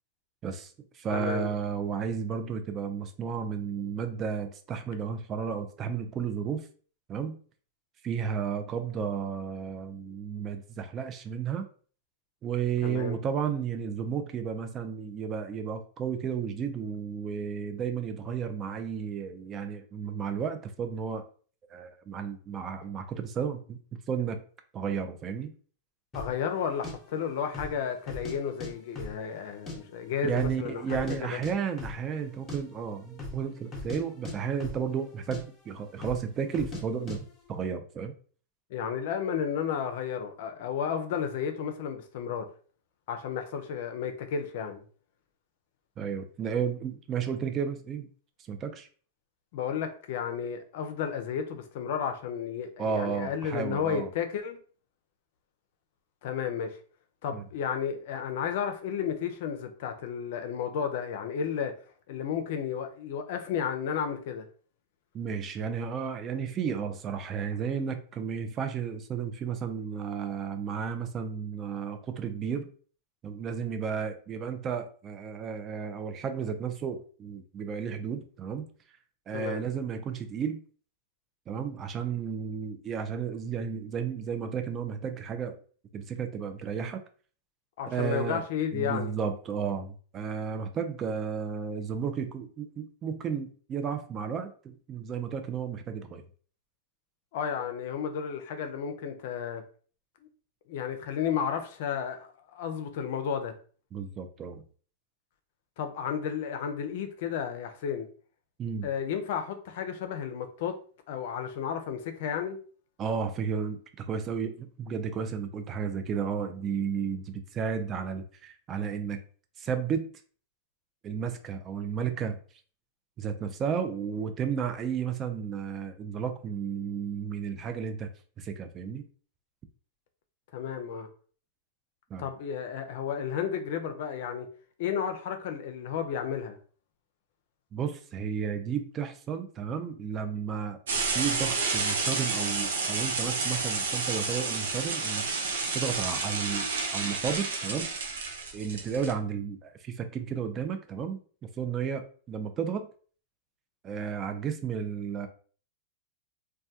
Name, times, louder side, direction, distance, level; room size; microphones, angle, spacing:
voice 1, 0.4-6.7 7.1-7.4 8.0-11.7 12.4-21.3 21.7-24.4 24.7-25.5 30.3-38.1 46.0-48.1 48.5-48.9 52.8-54.1 57.3-57.4 65.1-72.7 73.2-78.7 79.3-80.6 81.5-85.6 85.9-87.0 87.9-88.4 88.7-96.2 103.9-104.6 108.6-108.9 113.0-119.2 119.6-120.1 121.0-122.4 123.2-128.1 128.4-129.1 132.1-132.3 137.7-140.8 141.1-145.2 145.7-147.9 148.5-152.9 153.8-155.3, right 7 dB, 30° right, 0.4 m, -33 dB
voice 2, 1.1-1.5 12.8-13.2 26.1-31.4 38.7-42.5 43.1-44.8 49.5-54.6 56.2-56.8 57.2-61.7 62.1-64.5 79.3-79.6 87.8-89.1 97.3-99.6 100.7-103.5 105.8-108.1 108.8-110.8 111.1-112.6 130.5-131.1 132.2-134.5 134.8-136.6, left 7 dB, 65° left, 0.5 m, -32 dB
sound 1, 26.1-26.4 26.8-26.9 27.5-27.8 28.1-28.7 29.0-29.8 30.0-30.1 30.4-31.2 31.4-31.5 31.8-32.0 32.3-32.6 33.1-33.4 33.7-34.0 34.2-35.0 35.3-35.4 36.0-36.2 36.5-36.8 37.1-37.2, left 2 dB, 20° left, 0.9 m, -38 dB
sound 2, 140.9-149.1, right 4 dB, 80° right, 0.6 m, -30 dB
2.2 x 2.2 x 2.7 m
hypercardioid pair, 115°, 0 cm